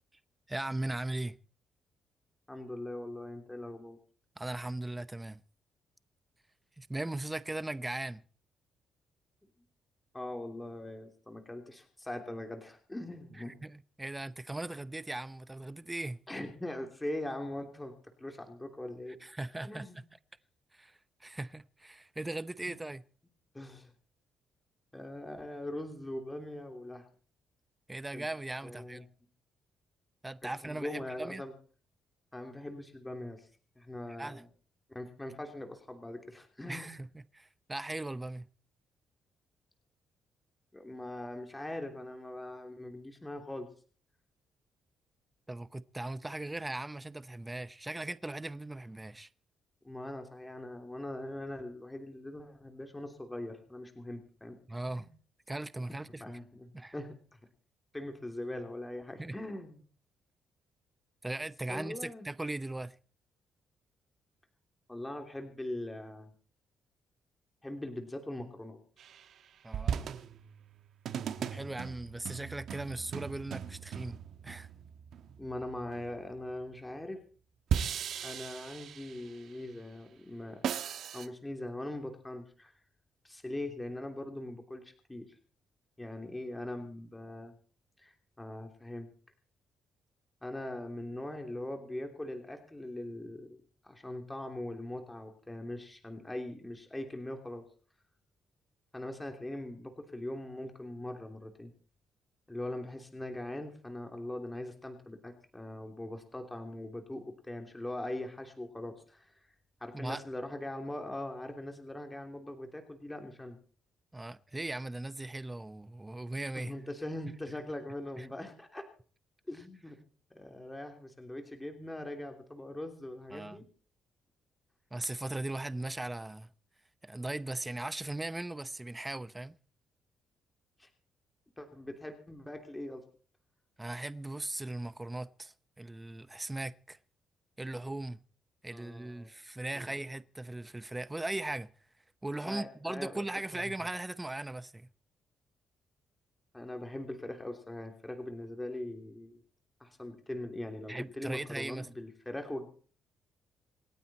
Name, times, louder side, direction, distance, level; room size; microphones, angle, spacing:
voice 1, 0.5-1.4 4.4-5.4 6.8-8.2 13.6-16.2 19.2-19.8 20.7-23.0 27.9-29.0 30.2-31.4 34.2-34.4 36.7-38.5 45.5-49.3 54.7-55.1 55.5-56.2 56.7-56.9 59.2-59.3 61.2-63.0 69.6-70.1 71.4-74.7 109.9-110.2 114.1-116.7 118.2-118.3 123.3-123.6 124.9-126.5 127.0-129.5 133.8-137.0 137.6-138.2 138.6-141.7 142.2-144.9 150.9-151.9, right 2 dB, 15° right, 0.8 m, -38 dB
voice 2, 2.5-4.0 10.1-13.6 16.3-17.9 18.2-19.2 19.6-20.0 22.7-22.8 23.5-23.9 24.9-27.1 28.1-28.3 28.6-29.0 30.4-31.5 32.3-33.5 33.8-34.5 34.9-36.9 40.7-43.7 49.8-54.6 55.0-55.1 55.9-57.4 57.9-59.8 61.7-62.3 64.9-66.3 67.6-68.8 75.4-77.2 78.2-80.6 81.1-82.7 83.2-85.2 86.0-87.5 88.0-89.1 90.4-93.6 93.8-97.6 98.9-101.7 102.5-109.4 109.8-113.6 116.5-118.9 119.5-120.0 120.3-123.6 130.8-130.9 131.6-133.0 138.7-139.3 139.7-139.9 142.4-143.2 143.5-143.6 146.5-149.4 149.8-152.7, left 1 dB, 10° left, 3.1 m, -41 dB
sound 1, 69.0-69.3 69.7-76.3 77.7-79.4 80.6-81.3, right 8 dB, 70° right, 1.4 m, -37 dB
27.5 x 9.2 x 4.3 m
cardioid pair, 90°, 0 cm